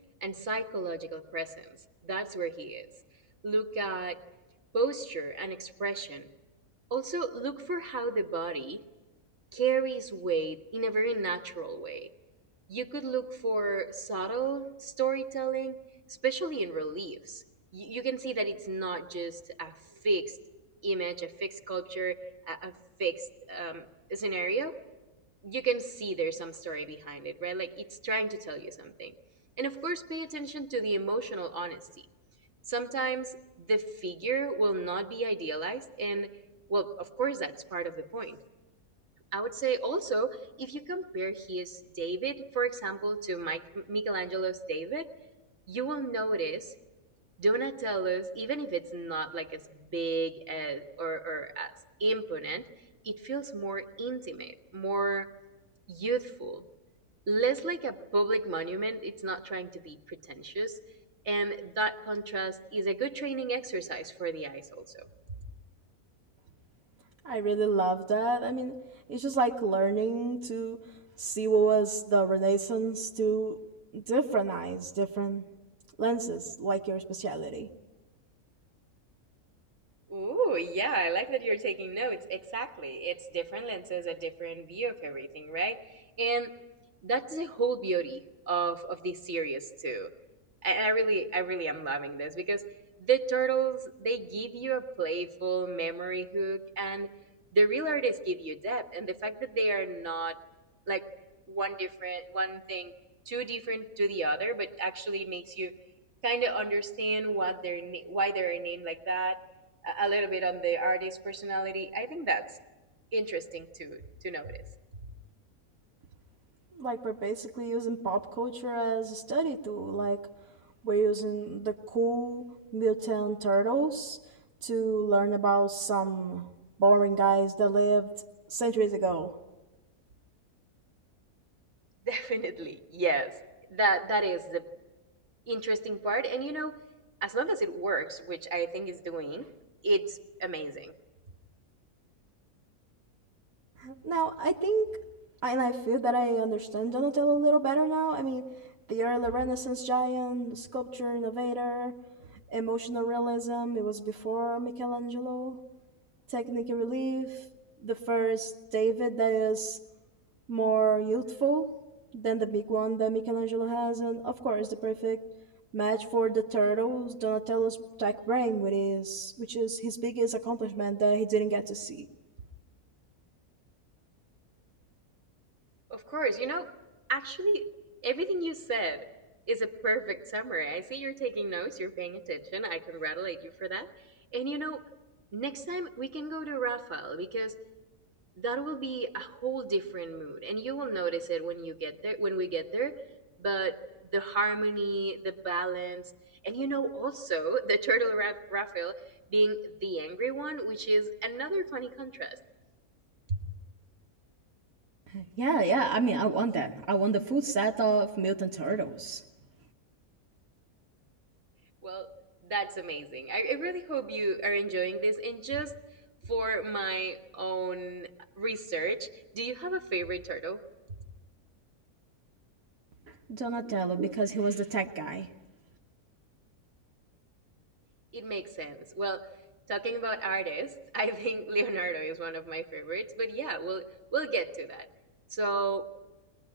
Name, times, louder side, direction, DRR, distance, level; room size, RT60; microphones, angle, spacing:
voice 1, 0.2-1.7 2.0-2.9 3.4-4.2 4.7-6.3 6.9-8.8 9.5-12.1 12.7-15.8 16.2-17.4 17.7-19.7 20.0-20.4 20.8-22.2 22.5-22.7 23.0-23.8 24.1-24.7 25.4-29.1 29.6-31.8 32.7-36.3 36.7-38.4 39.3-45.1 45.7-46.7 47.4-51.7 52.0-52.7 53.0-55.3 55.9-56.6 57.3-60.8 61.2-65.1 80.1-86.5 87.0-90.1 90.6-92.6 93.0-97.1 97.5-100.4 100.9-101.0 101.5-102.9 103.3-105.7 106.2-109.4 109.8-112.5 113.1-114.6 132.0-133.3 133.7-134.7 135.5-136.8 137.2-139.5 139.8-140.9 175.9-176.7 177.1-177.7 178.0-179.1 179.5-183.9 184.3-184.8 185.3-187.6 188.4-192.9 193.4-193.8 194.1-196.0 196.4-198.9 199.3-202.4 203.3-203.4 211.8-212.1 212.4-215.7 216.2-218.1 218.4-219.1 219.3-220.6 228.1-229.3 229.7-233.8 234.1-234.9 235.3-235.9, right 3 dB, 50° right, 6 dB, 1.7 m, -31 dB
voice 2, 67.2-68.7 69.1-70.8 71.2-73.6 73.9-75.4 76.0-77.7 116.8-120.2 120.8-122.4 122.7-124.2 124.6-126.5 126.8-128.1 128.5-129.3 143.8-144.9 145.4-148.4 148.9-151.9 152.5-155.6 156.3-157.4 157.8-159.8 160.5-161.7 162.1-165.2 165.7-172.0 205.1-209.2 223.3-225.3, right 4 dB, 65° right, 0 dB, 1.5 m, -28 dB
22.5 x 21.0 x 9.9 m, 1.1 s
omnidirectional pair, 1.6 m